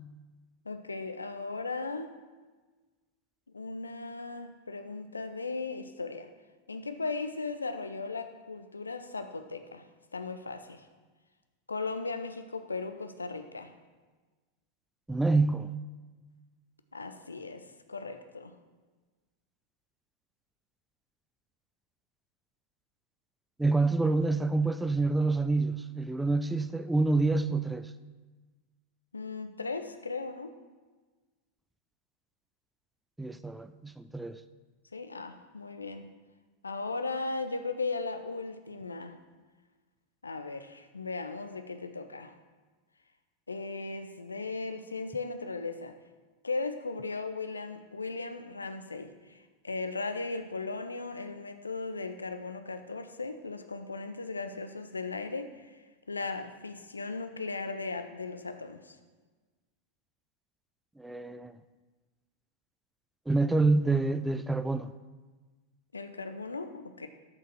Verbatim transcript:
Ok, ahora una pregunta de historia. ¿En qué país se desarrolló la cultura zapoteca? Está muy fácil. Colombia, México, Perú, Costa Rica. México. Así es, correcto. ¿De cuántos volúmenes está compuesto El Señor de los Anillos? El libro no existe, uno, diez o tres. Mm, tres, creo, ¿no? Sí, está, son tres. Sí, ah, muy bien. Ahora yo creo que ya la última. A ver, veamos de qué te toca. Es de ciencia y naturaleza. ¿Qué descubrió William, William Ramsay? El radio y el polonio, el método del carbono catorce, los componentes gaseosos del aire, la fisión nuclear de, a- de los átomos. Eh, el método de- del carbono. ¿El carbono? Ok.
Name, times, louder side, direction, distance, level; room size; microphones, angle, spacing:
voice 1, 0.6-2.1 3.5-6.3 6.7-9.9 10.1-10.9 11.7-13.7 16.9-18.5 29.1-30.5 34.9-36.1 36.6-39.2 40.2-42.3 43.5-45.9 46.4-55.8 56.1-59.0 65.9-67.1, left 3 dB, 75° left, 0.6 m, -37 dB
voice 2, 15.1-15.7 23.6-27.9 33.2-34.4 61.0-61.5 63.3-64.9, right 3 dB, 5° right, 0.3 m, -27 dB
8.7 x 6.6 x 5.9 m
figure-of-eight pair, 90°, 0 cm